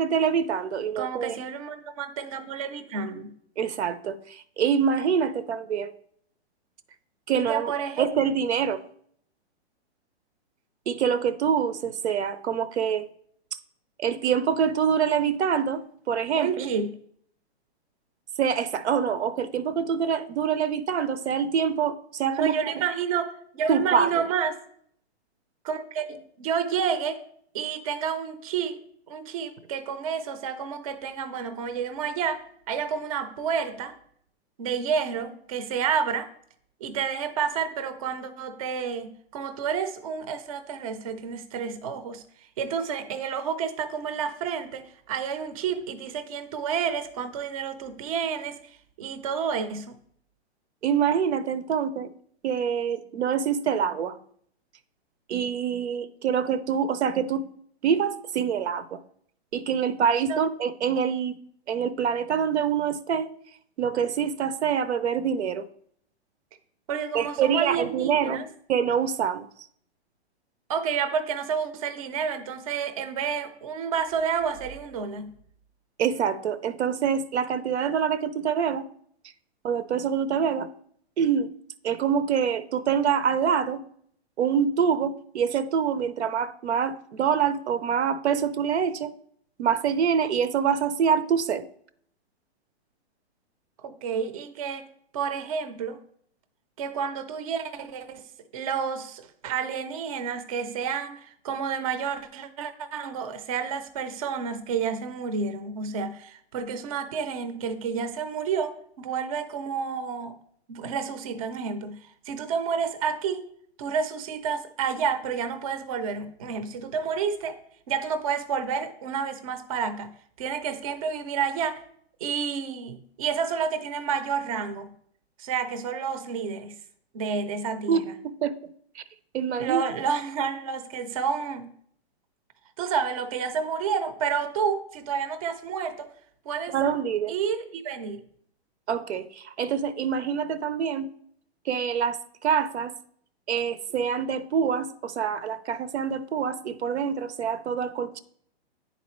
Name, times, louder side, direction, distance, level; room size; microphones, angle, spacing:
voice 1, 0.0-1.4 3.6-5.9 7.3-8.8 10.9-13.1 14.0-16.7 18.4-22.8 23.7-24.2 50.8-52.1 52.4-54.2 55.3-57.4 57.8-59.0 59.5-61.3 61.7-63.3 63.8-65.7 67.1-68.4 68.7-69.5 76.0-78.8 79.6-80.7 81.2-81.5 81.8-83.8 84.4-89.1 89.6-91.6 127.9-128.5 129.0-129.1 129.3-129.8 136.7-137.3 138.9-141.1 141.7-142.9 143.5-148.2, right 7 dB, 90° right, 0.7 m, -25 dB
voice 2, 1.0-3.4 7.3-8.2 16.4-17.0 22.3-24.6 25.6-27.2 27.5-28.8 29.1-34.0 34.6-36.3 36.8-42.2 42.6-50.0 60.3-60.4 66.9-68.5 70.7-75.4 93.8-94.9 95.1-96.0 96.8-98.3 98.5-110.4 110.7-113.5 113.8-117.6 117.9-121.8 122.2-124.9 125.4-126.8 127.1-128.1 129.6-131.7 132.8-136.1 136.5-136.8 137.3-138.2, right 6 dB, 35° right, 0.5 m, -30 dB
9.9 x 4.1 x 3.0 m
hypercardioid pair, 160°, 33 cm